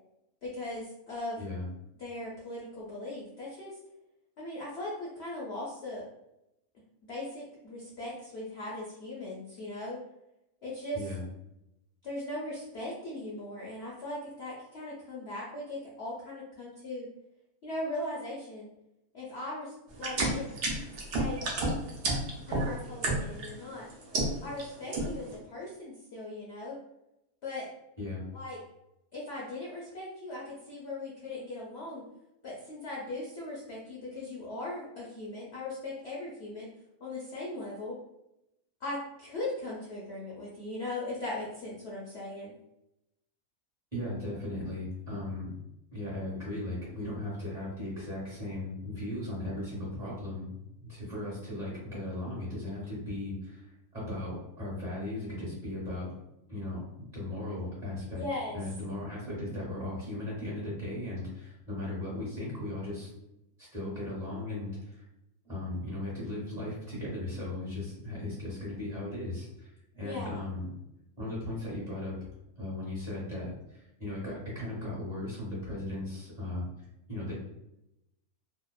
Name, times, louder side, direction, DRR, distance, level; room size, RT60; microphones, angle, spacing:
voice 1, 0.4-1.4 2.0-3.8 4.4-6.0 7.1-10.0 10.6-11.0 12.0-17.1 17.6-18.7 19.1-20.5 21.1-21.4 22.5-23.8 24.4-26.8 27.4-27.7 28.3-28.6 29.1-32.0 32.4-36.7 37.0-38.0 38.8-42.5 58.1-58.6 70.0-70.5, left 2 dB, 65° left, -5 dB, 0.7 m, -39 dB
voice 2, 1.4-1.7 10.9-11.2 28.0-28.2 43.9-45.5 45.9-50.5 50.8-56.1 56.5-58.2 58.5-63.1 63.6-65.0 65.4-69.7 69.9-70.7 71.2-72.1 72.6-76.7 77.1-77.3, left 1 dB, 30° right, -8 dB, 1.2 m, -37 dB
smashing beans, 19.9-23.5 23.9-24.6 24.9-25.3, right 2 dB, 70° right, 0.5 m, -30 dB
2.8 x 2.0 x 2.2 m, 0.87 s
omnidirectional pair, 1.6 m